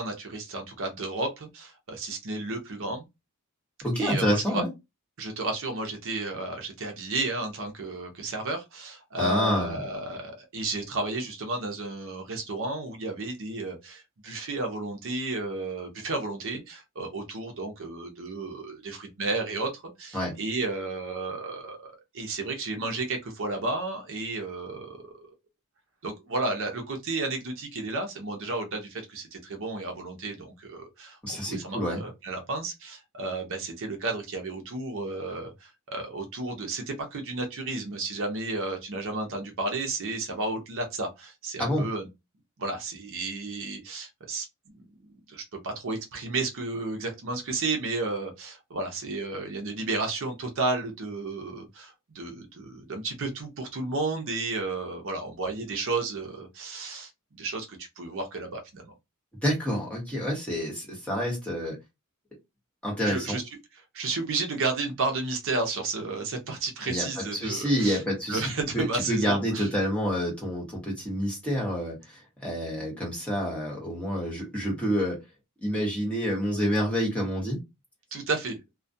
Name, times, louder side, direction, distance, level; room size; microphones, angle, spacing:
voice 1, 0.0-3.1 3.9-4.6 5.2-25.3 26.0-42.1 42.6-44.4 44.7-57.1 57.4-58.9 63.0-63.4 63.9-68.0 68.3-69.7 78.1-78.6, right 3 dB, 60° right, 0.6 m, -32 dB
voice 2, 3.8-4.7 9.2-9.8 20.1-20.3 31.2-32.0 41.6-41.8 59.4-61.8 62.8-63.4 66.9-67.1 67.3-68.4 68.7-75.2 75.6-77.6, equal, 5° left, 1.1 m, -28 dB
2.3 x 2.1 x 2.6 m
head